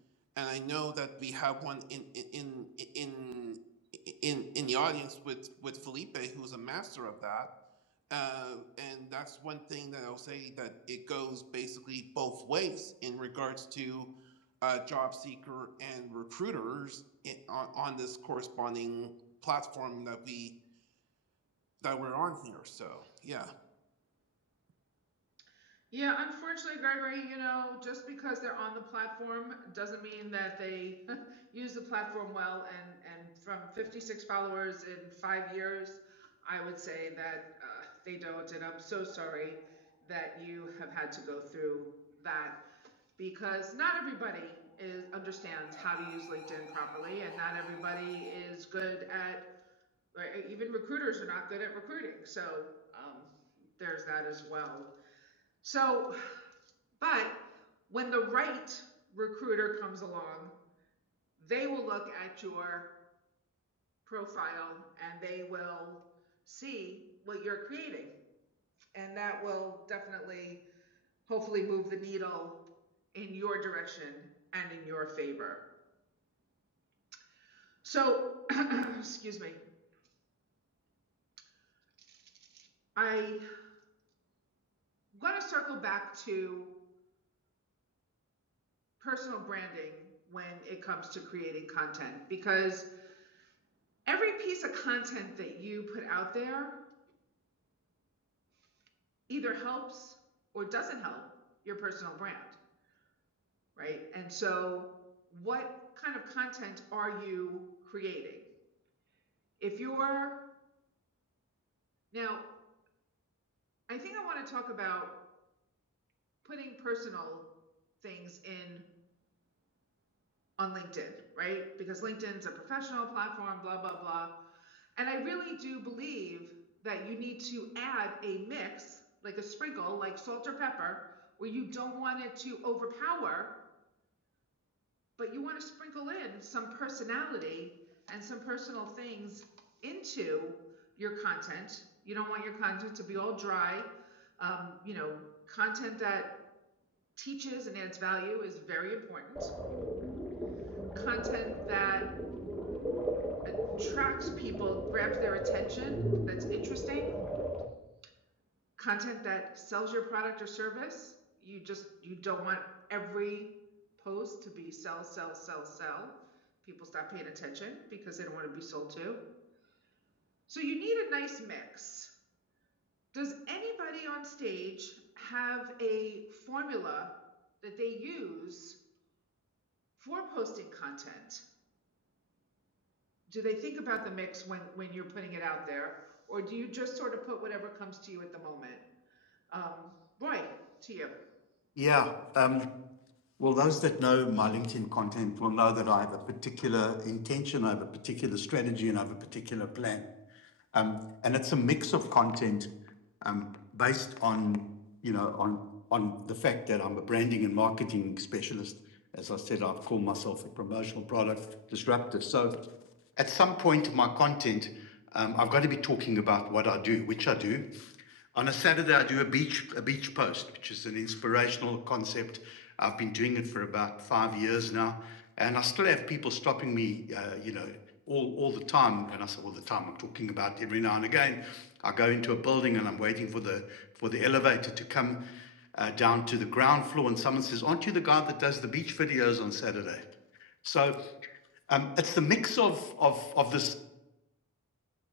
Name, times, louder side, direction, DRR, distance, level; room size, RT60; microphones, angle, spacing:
voice 1, 0.4-3.6 4.1-7.5 8.1-14.1 14.6-19.1 19.4-20.5 21.8-23.5, right 7 dB, 80° right, 14 dB, 0.4 m, -38 dB
voice 2, 25.9-39.6 40.0-41.8 42.2-42.5 42.8-42.9 43.2-49.4 50.1-52.6 52.9-53.3 53.8-54.8 55.1-55.2 55.6-56.5 57.0-57.3 57.9-58.8 59.1-60.5 61.4-62.8 64.1-66.0 66.5-68.1 68.9-70.6 71.3-72.5 73.1-75.6 77.5-78.2 78.5-79.6 82.5-82.7 83.0-83.7 85.1-86.7 89.0-93.3 94.1-96.8 99.3-100.1 100.5-101.2 101.6-102.5 103.8-104.9 105.3-105.7 106.0-108.4 109.6-110.4 112.1-112.4 113.9-115.1 116.5-117.4 118.0-118.8 120.6-124.3 124.6-126.4 126.8-131.0 131.4-133.5 135.2-137.7 138.1-139.4 139.8-140.5 141.0-143.8 144.1-145.2 145.5-146.2 147.2-149.5 150.9-152.0 153.4-157.1 158.8-161.1 161.4-162.6 162.9-163.5 164.0-166.1 166.8-169.2 170.5-172.1 173.1-177.1 177.6-178.7 180.0-181.4 183.3-185.9 186.3-188.8 189.5-189.9 190.2-190.5 190.8-191.1, right 4 dB, 50° right, 6 dB, 0.9 m, -38 dB
sound 1, 39.1-40.4 44.0-48.4, left 1 dB, 40° left, 2.2 m, -54 dB
sound 2, 149.4-157.7, right 1 dB, ahead, 0.7 m, -36 dB
voice 3, 191.8-192.7 193.4-200.0 200.7-202.7 203.2-203.5 203.7-204.6 205.0-205.6 205.9-208.7 209.1-211.4 211.7-212.5 213.2-214.7 215.1-217.9 218.3-227.8 228.1-235.5 235.7-240.0 240.6-241.3 241.7-243.7, left 6 dB, 60° left, 11 dB, 0.5 m, -29 dB
14.5 x 5.9 x 2.3 m, 0.94 s
head